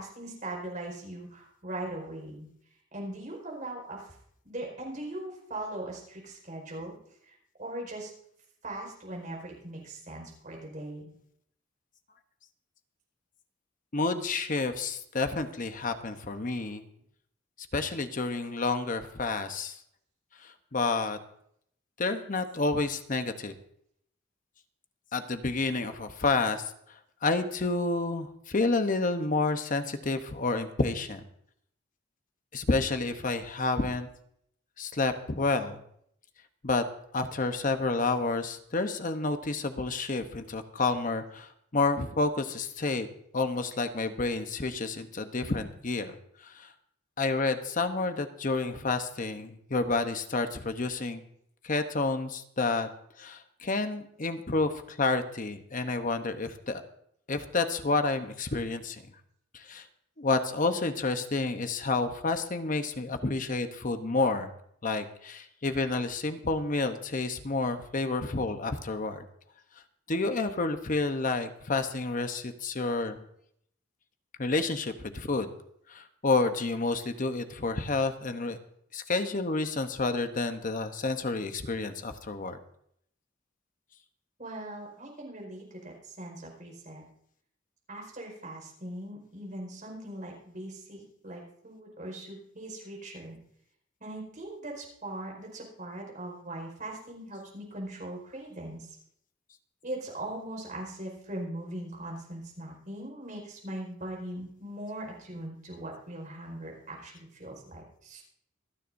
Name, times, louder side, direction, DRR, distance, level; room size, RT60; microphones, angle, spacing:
voice 1, 0.0-2.5 2.9-4.2 4.4-7.0 7.2-8.1 8.6-11.1 84.4-87.0 87.9-93.4 94.0-99.0 99.8-108.2, right 1 dB, 40° right, -1 dB, 4.8 m, -40 dB
voice 2, 13.9-16.8 17.7-19.8 20.4-21.2 22.0-23.6 25.1-26.7 27.2-31.2 32.5-34.1 34.8-35.8 36.6-36.8 37.1-43.1 43.3-46.1 46.4-46.7 47.2-51.2 51.6-52.9 53.2-56.8 57.3-59.0 59.5-59.8 60.2-64.5 64.8-69.2 70.1-73.2 74.4-75.5 75.9-78.6 78.9-82.6, left 3 dB, 45° left, 8 dB, 0.9 m, -29 dB
26.0 x 9.9 x 2.7 m, 0.70 s
head